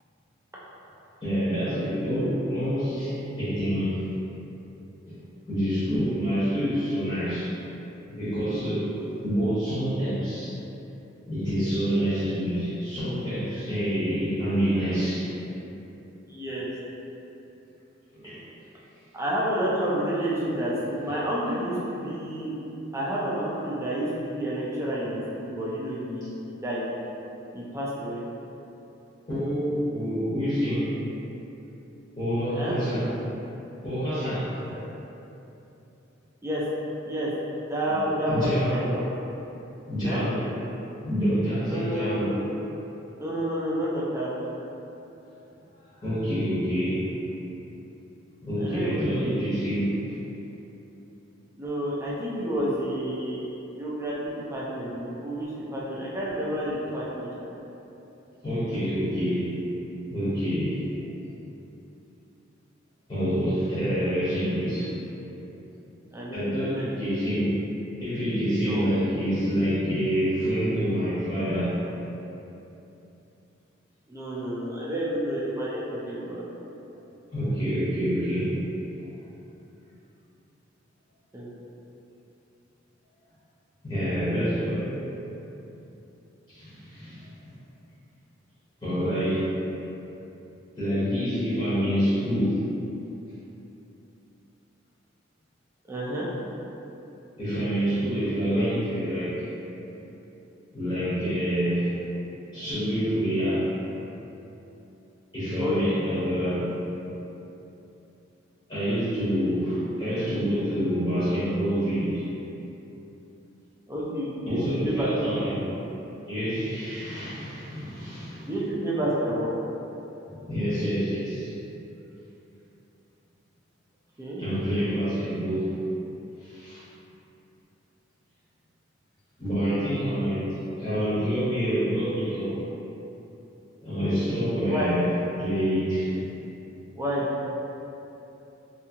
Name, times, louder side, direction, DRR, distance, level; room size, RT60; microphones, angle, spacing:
voice 1, 1.2-4.0 5.1-5.2 5.5-7.5 8.0-10.5 11.3-15.3 18.1-18.4 29.3-30.9 32.2-33.2 33.8-34.6 38.3-38.9 39.9-40.4 41.0-42.3 46.0-47.0 48.4-49.9 58.4-59.6 60.1-61.0 63.1-64.9 66.3-67.5 68.0-71.8 77.3-78.6 83.8-84.9 86.5-87.3 88.8-89.5 90.8-92.6 97.4-99.4 100.7-101.9 102.5-103.7 105.3-106.7 108.7-112.2 114.5-115.7 116.3-118.5 120.3-121.5 124.4-125.7 126.4-126.9 129.4-130.5 130.8-132.6 133.8-135.1 135.4-136.2, equal, 20° left, -13 dB, 0.7 m, -27 dB
voice 2, 16.3-16.7 19.1-22.6 22.9-26.8 27.5-28.2 32.6-32.8 36.4-36.6 37.1-37.3 37.7-39.0 40.0-40.2 41.7-42.4 43.2-44.5 48.6-49.3 51.6-53.5 53.8-57.5 66.1-66.9 68.6-68.9 74.1-76.4 81.3-81.5 95.9-96.3 105.6-105.7 113.9-115.1 118.5-119.5 124.2-124.4 134.7-134.9 137.0-137.3, right 1 dB, 15° right, -6 dB, 0.4 m, -30 dB
2.6 x 2.4 x 2.7 m, 3.0 s
head